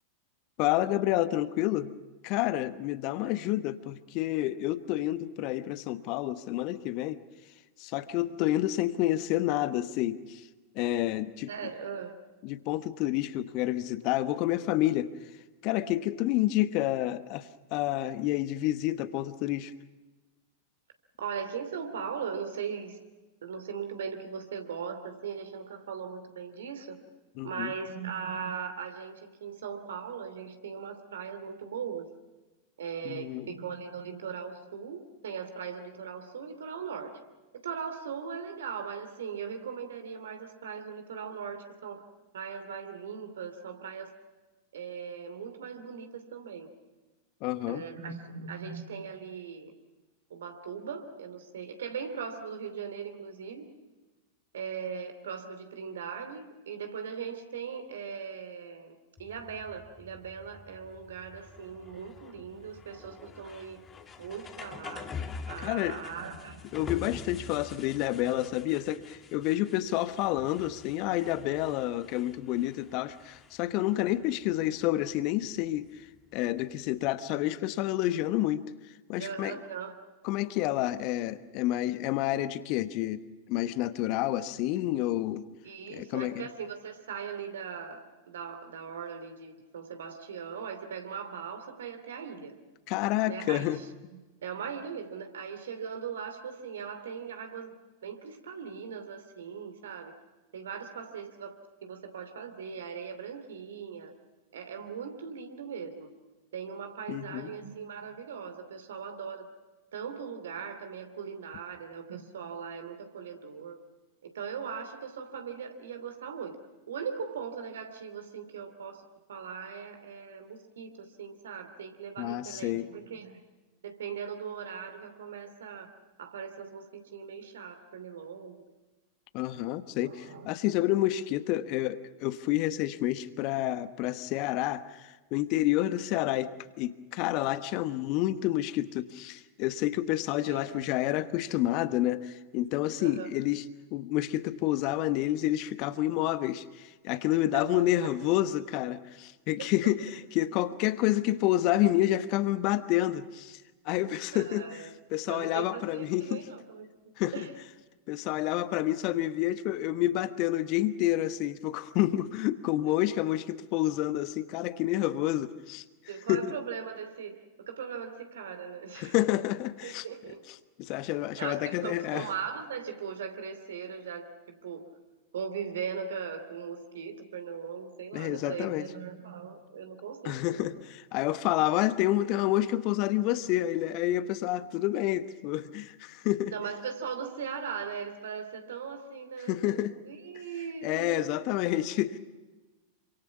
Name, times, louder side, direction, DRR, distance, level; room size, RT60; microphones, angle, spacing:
voice 1, 0.6-1.9 2.2-7.2 7.8-10.4 10.7-11.5 12.4-15.1 15.6-19.7 27.4-27.7 33.0-33.5 47.4-47.9 65.6-66.0 66.7-75.9 76.3-78.6 79.1-79.6 80.2-83.2 83.5-85.4 85.9-86.4 92.9-93.8 107.1-107.5 122.2-122.9 129.3-143.6 143.9-154.8 155.1-156.4 157.2-157.5 158.1-165.8 166.3-166.5 169.0-170.0 170.8-172.3 178.1-178.8 180.2-186.5 189.5-190.0 190.8-192.2, left 15 dB, 45° left, 13 dB, 1.2 m, -29 dB
voice 2, 11.5-12.1 21.2-23.0 23.4-27.0 27.4-32.1 32.8-37.2 37.6-42.0 42.3-44.1 44.7-46.7 47.7-49.7 50.3-53.7 54.5-58.9 59.2-63.8 64.2-65.1 65.5-66.6 79.2-79.9 85.6-92.6 93.3-97.7 98.0-100.1 100.5-104.1 104.5-106.1 106.5-109.5 109.9-113.8 114.2-116.6 116.9-123.4 123.8-125.9 126.2-128.6 130.0-130.5 140.5-140.8 143.0-143.3 147.5-147.8 154.3-154.9 155.3-156.9 157.3-157.5 166.1-169.2 169.8-170.4 171.4-174.9 175.3-180.7 186.5-191.4 191.7-191.9, right 6 dB, 65° right, 7 dB, 2.7 m, -39 dB
sound 1, 59.2-77.1, left 5 dB, 20° left, 2.1 m, -46 dB
27.5 x 25.5 x 6.0 m, 1.2 s
figure-of-eight pair, 90°, 0 cm